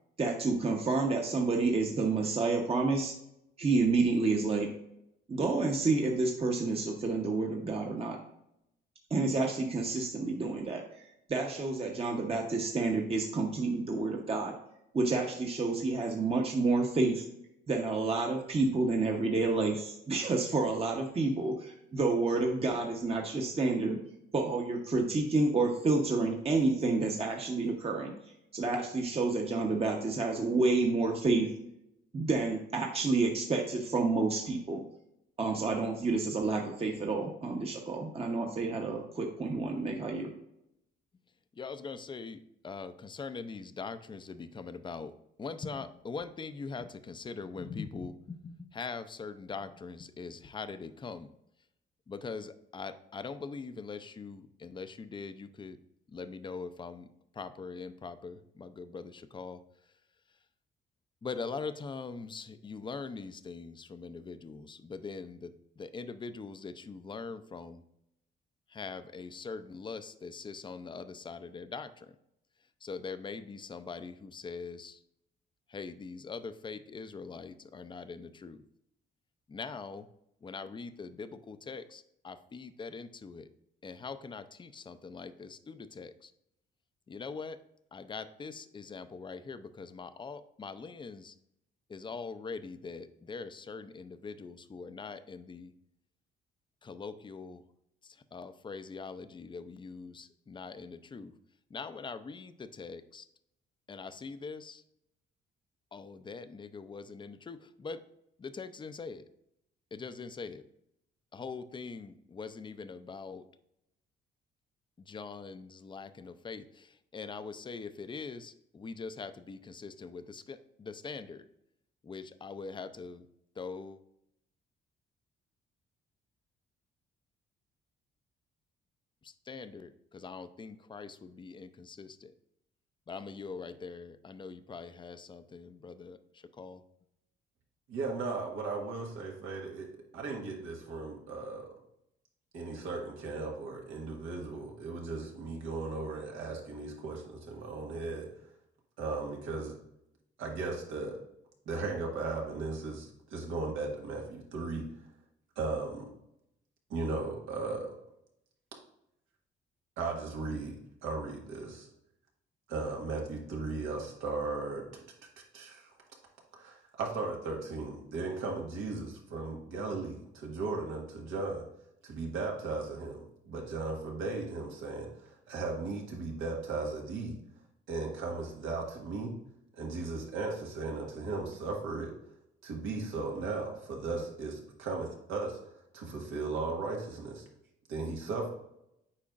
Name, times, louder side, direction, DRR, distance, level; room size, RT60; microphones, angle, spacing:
voice 1, 0.2-3.1 3.6-4.7 5.3-8.2 9.1-14.5 14.9-17.3 17.7-24.0 24.3-31.5 32.1-34.8 35.4-40.3, right 3 dB, 30° right, 1 dB, 0.9 m, -29 dB
voice 2, 41.5-51.3 52.1-55.8 56.1-57.1 57.3-59.6 61.2-67.8 68.7-72.2 72.8-75.0 75.7-78.6 79.5-80.1 80.4-83.5 83.8-86.3 87.1-87.6 87.9-91.4 91.9-95.7 96.8-97.6 98.0-101.3 101.7-103.3 103.9-104.8 105.9-108.0 108.4-109.2 109.9-110.6 111.3-113.5 115.0-121.4 122.0-123.3 123.6-124.0 129.2-132.3 133.1-136.8, left 4 dB, 25° left, 12 dB, 0.5 m, -42 dB
voice 3, 137.9-141.7 142.5-148.3 149.0-149.8 150.4-151.2 151.6-154.8 155.5-156.1 156.9-158.0 160.0-161.9 162.7-164.9 165.5-165.9 166.5-171.6 172.0-177.4 177.9-179.4 179.7-182.1 182.6-185.6 185.9-187.4 187.9-188.5, right 3 dB, 85° right, 0 dB, 1.6 m, -36 dB
8.5 x 4.9 x 2.5 m, 0.79 s
cardioid pair, 90°, 20 cm